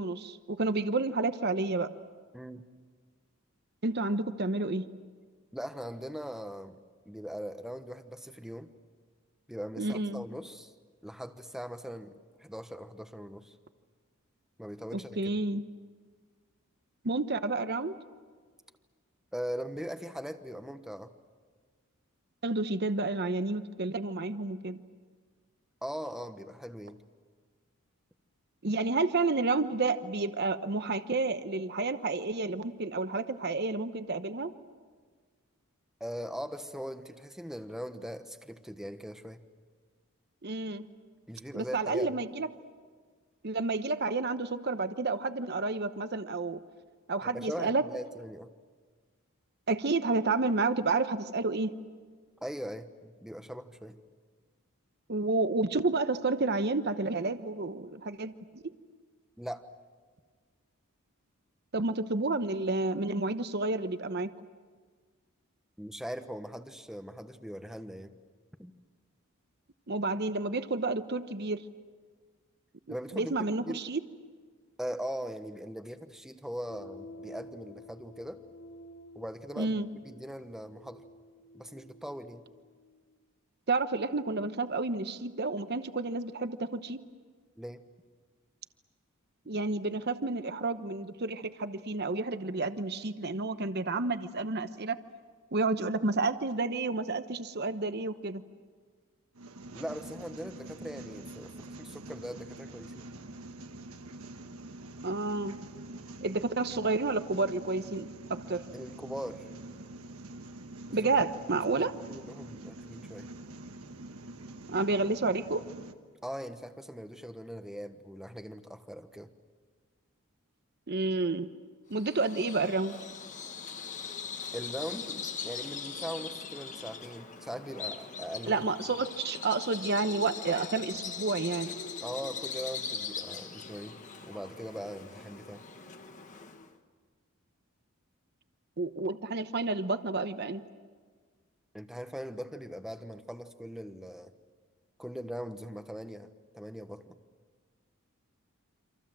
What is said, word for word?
ونص، وكانوا بيجيبوا لي حالات فعليه بقى. مم. انتوا عندكم بتعملوا ايه؟ لا احنا عندنا بيبقى راوند واحد بس في اليوم، بيبقى من الساعة تسعة امم. ونص لحد الساعة مثلا حداشر أو حداشر ونص، ما بيطولش عن اوكي. كده. ممتع بقى الراوند؟ آه لما بيبقى في حالات بيبقى ممتع اه. تاخدوا شيتات بقى العيانين وتتكلموا معاهم وكده؟ اه اه بيبقى حلو يعني. يعني هل فعلا الراوند ده بيبقى محاكاة للحياة الحقيقية اللي ممكن، او الحالات الحقيقية اللي ممكن تقابلها؟ اه, آه بس هو انت بتحسي ان الراوند ده سكريبتد يعني كده شوية، امم. مش بيبقى زي بس على الاقل لما الحقيقة. يجي لك لما يجي لك عيان عنده سكر بعد كده، او حد من قرايبك مثلا، او او هيبقى حد شبه يسألك، الحالات يعني اه. اكيد هتتعامل معاه وتبقى عارف هتسأله ايه. ايوه ايوه بيبقى شبه شوية. و- وبتشوفوا بقى تذكرة العيان بتاعت العلاج والحاجات دي؟ لا. طب ما تطلبوها من ال- من المعيد الصغير اللي بيبقى معاكم. مش عارف، هو محدش محدش بيوريها لنا يعني. وبعدين لما بيدخل بقى دكتور كبير لما بيدخل بيسمع دكتور منكم كبير الشيت؟ اه, آه يعني بي- اللي بياخد الشيت هو بيقدم اللي خده وكده، وبعد كده بقى الدكتور امم. بيدينا المحاضرة، بس مش بتطول يعني. تعرف اللي احنا كنا بنخاف قوي من الشيت ده، وما كانش كل الناس بتحب تاخد شيت. ليه؟ يعني بنخاف من الإحراج، من الدكتور يحرج حد فينا أو يحرج اللي بيقدم الشيت، لأن هو كان بيتعمد يسألونا أسئلة ويقعد يقول لك ما سألتش ده ليه وما سألتش السؤال ده ليه وكده. لا بس احنا عندنا الدكاترة يعني في في قسم السكر ده الدكاترة كويسين. آه. الدكاترة الصغيرين ولا الكبار اللي كويسين أكتر؟ الكبار. بجد؟ الصغيرين الصغيرين معقولة؟ بيبقوا منهم رخمين شوية. آه بيغلسوا عليكم؟ اه يعني ساعات مثلا ما يرضوش ياخدوا لنا غياب ولو احنا جينا متأخر او كده. امم. مدته قد إيه بقى الراوند؟ الراوند يعني من ساعة ونص كده لساعتين، ساعات بيبقى أقل لا كمان. ما أقصدش، أقصد يعني وقت كام أسبوع يعني؟ اه كل راوند بيبقى أسبوعين وبعد كده بقى الامتحان بتاعه. و- وامتحان الفاينل البطنة بقى بيبقى امتى؟ الامتحان فاينل البطنة بيبقى بعد ما نخلص كل ال كل الراوندز، هما تمانية تمانية بطنة.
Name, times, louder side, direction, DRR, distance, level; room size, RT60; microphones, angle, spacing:
voice 1, 0.0-1.9 3.8-4.9 9.8-10.3 14.9-15.7 17.0-17.9 22.4-24.8 28.6-34.5 40.4-40.9 41.5-42.5 43.4-46.6 47.1-47.8 49.7-51.7 55.1-58.6 61.7-64.3 69.9-71.6 72.9-74.0 79.6-79.9 83.7-87.0 89.5-95.0 95.5-98.4 105.0-105.6 106.2-108.6 110.9-111.9 114.7-115.6 120.9-121.5 121.9-123.0 128.5-131.7 138.8-140.6, right 3 dB, 50° right, 11 dB, 1.0 m, -30 dB
voice 2, 5.5-8.7 9.5-10.7 11.0-13.6 14.6-15.3 19.3-21.1 25.8-27.0 36.0-39.4 41.3-42.2 47.2-48.5 52.4-54.0 59.4-59.6 65.8-68.1 68.6-68.7 72.9-73.8 74.8-78.4 79.1-79.7 80.0-81.0 81.5-82.4 87.6-87.8 99.7-103.1 108.7-109.5 111.0-111.1 111.7-113.3 116.2-119.3 124.5-128.6 132.0-135.6 141.7-144.3 145.0-147.2, equal, ahead, 8 dB, 1.1 m, -40 dB
sound 1, 76.7-83.2, left 1 dB, 80° left, 2.6 m, -52 dB
sound 2, 99.3-115.9, right 2 dB, 80° right, 1.5 m, -46 dB
Bird vocalization bird call bird song, 121.9-136.7, left 6 dB, 35° left, 1.5 m, -41 dB
28.0 x 26.5 x 7.6 m, 1.5 s
head